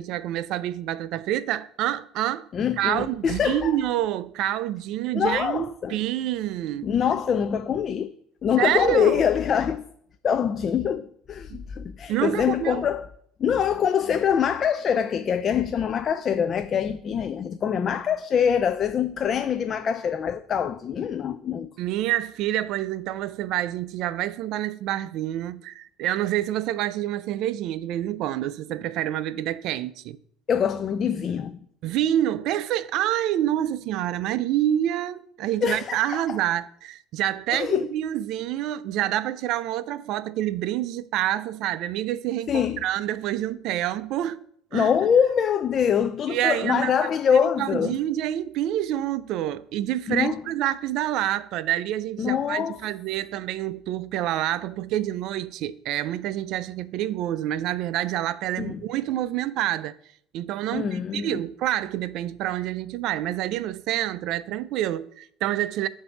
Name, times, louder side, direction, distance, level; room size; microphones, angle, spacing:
voice 1, 0.0-2.5 2.8-6.9 8.6-9.2 11.5-11.6 12.1-12.8 21.8-30.2 31.8-44.4 44.7-44.9 46.3-60.0 60.3-65.9, right 12 dB, 65° right, 0.3 m, -27 dB
voice 2, 2.5-3.7 5.1-6.0 6.8-8.1 8.4-9.8 10.2-13.1 13.4-21.7 30.5-31.6 35.6-36.2 37.5-37.9 42.5-42.9 44.7-48.0 50.1-50.4 52.2-52.8 58.6-58.8 60.7-61.4, left 8 dB, 45° left, 0.4 m, -24 dB
7.9 x 2.7 x 5.8 m
hypercardioid pair, 80°, 0 cm